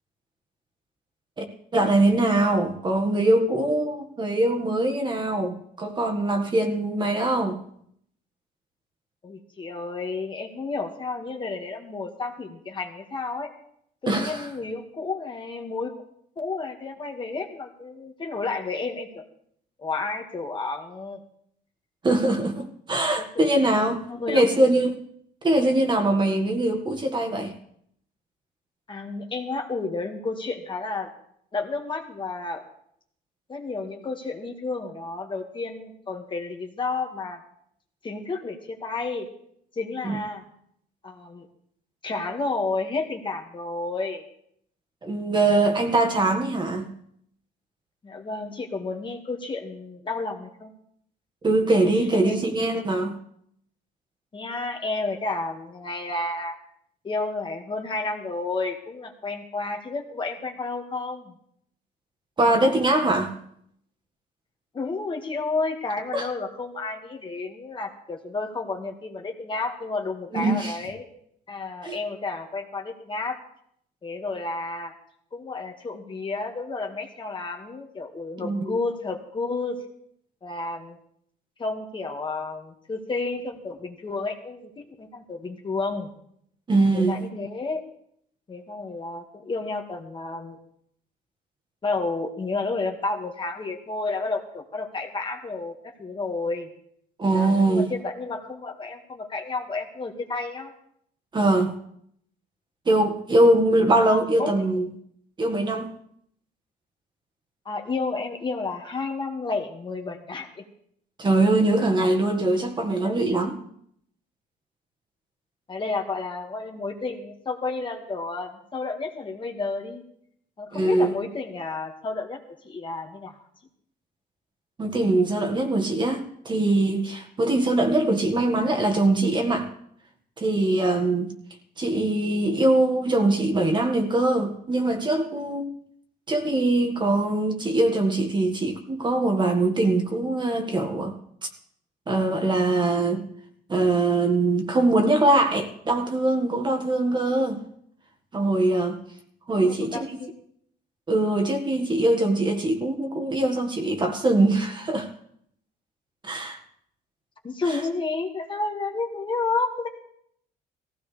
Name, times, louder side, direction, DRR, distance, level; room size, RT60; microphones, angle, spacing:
voice 1, 1.7-7.6 14.1-14.5 22.0-25.0 25.4-27.5 40.0-40.2 45.0-46.9 51.4-53.2 62.4-63.3 66.1-66.3 70.3-70.8 71.8-72.0 78.4-78.6 86.7-87.2 97.2-97.9 101.3-101.8 102.9-104.9 105.4-105.9 111.2-113.6 120.7-121.1 124.8-129.7 130.4-131.3 131.8-135.7 136.3-141.1 142.1-143.2 143.7-147.6 148.3-149.0 149.5-150.0 151.1-155.1 156.2-156.6 157.7-157.8, right 2 dB, 25° right, 4 dB, 1.8 m, -22 dB
voice 2, 9.2-13.5 14.0-15.9 16.4-19.2 19.8-21.2 23.2-23.5 24.1-24.7 28.9-31.1 31.5-32.6 33.5-37.4 38.0-39.3 39.7-40.4 41.0-41.5 42.0-44.2 48.0-50.7 51.8-52.4 54.3-56.6 57.0-61.3 64.7-71.0 71.5-73.4 74.0-74.9 75.3-79.8 80.4-81.0 81.6-86.1 86.9-87.9 88.5-90.6 91.8-96.7 97.3-100.7 104.0-104.1 104.4-104.5 107.7-110.6 112.9-113.6 115.7-120.0 120.6-122.4 122.6-123.4 149.6-150.3 157.4-159.9, left 3 dB, 30° left, 3 dB, 1.9 m, -31 dB
18.0 x 15.5 x 3.4 m, 0.69 s
cardioid pair, 110°, 17 cm